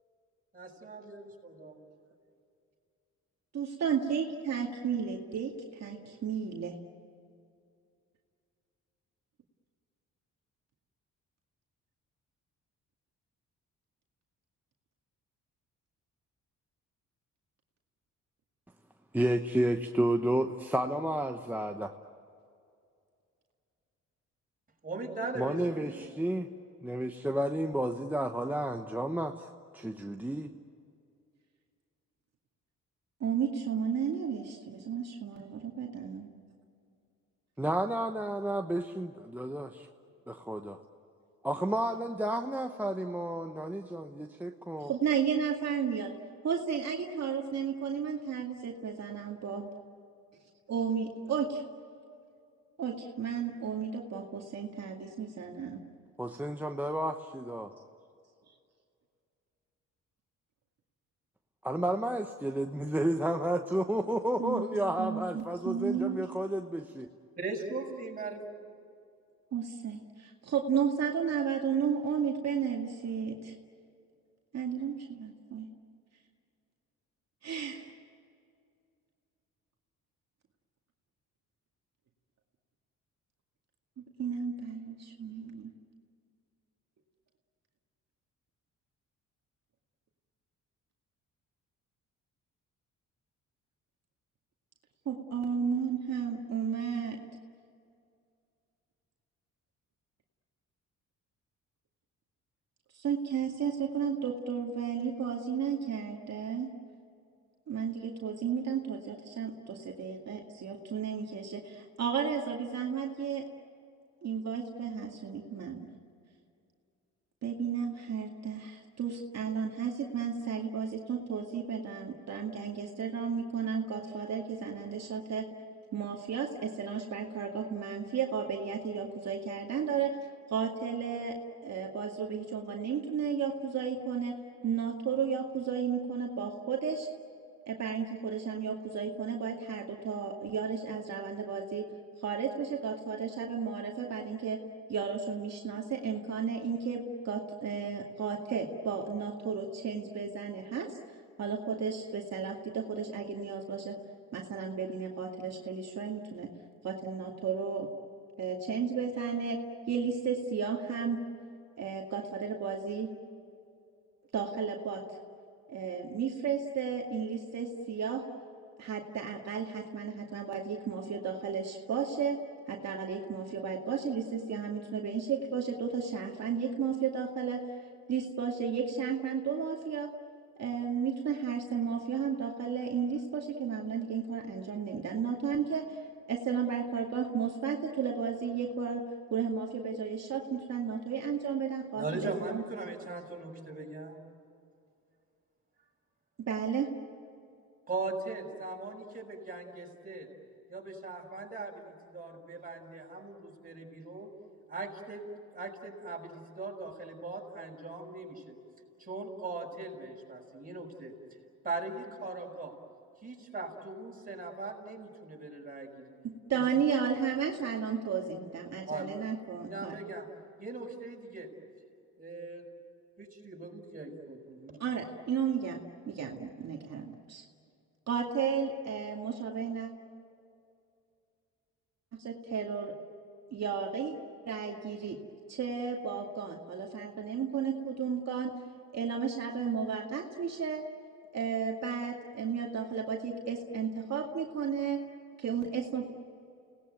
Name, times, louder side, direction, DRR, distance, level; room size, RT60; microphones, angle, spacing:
voice 1, 0.6-1.8 24.8-26.1 67.4-68.4 192.0-194.2 197.9-200.3 200.7-204.3 204.7-205.2 205.5-208.6 209.0-211.1 211.6-212.7 213.2-216.2 216.5-216.6 218.9-219.1 219.6-220.3 220.6-221.5 222.2-222.6 223.2-224.8, right 3 dB, 30° right, 0 dB, 6.0 m, -40 dB
voice 2, 3.5-6.7 33.2-36.3 44.8-46.1 46.4-49.7 50.7-51.6 52.8-55.8 64.4-64.6 65.0-66.3 69.5-73.5 74.5-75.7 77.4-77.8 84.2-85.7 95.1-97.2 102.9-106.7 107.7-113.4 114.2-115.9 117.4-125.5 125.9-130.1 130.5-131.3 131.6-134.4 134.6-137.1 137.7-141.9 142.2-144.6 144.9-151.0 151.4-154.0 154.3-156.5 156.8-157.9 158.4-159.6 159.9-161.2 161.8-163.1 164.3-165.0 165.7-168.3 168.8-172.4 172.7-177.6 178.1-180.1 180.6-186.0 186.3-189.0 189.3-192.6 196.4-196.9 216.2-220.0 224.8-225.8 226.1-227.4 228.1-229.9 232.1-233.0 233.5-234.2 234.5-235.2 235.5-238.5 238.9-240.8 241.3-245.0 245.4-246.1, right 7 dB, 60° right, 1 dB, 2.3 m, -33 dB
voice 3, 19.1-21.9 25.4-26.5 26.8-29.5 29.7-30.5 37.6-39.9 40.3-40.8 41.4-44.9 56.2-57.7 61.6-67.1, right 1 dB, 5° right, 4 dB, 1.1 m, -31 dB
30.0 x 19.0 x 9.3 m, 2.4 s
cardioid pair, 90°, 30 cm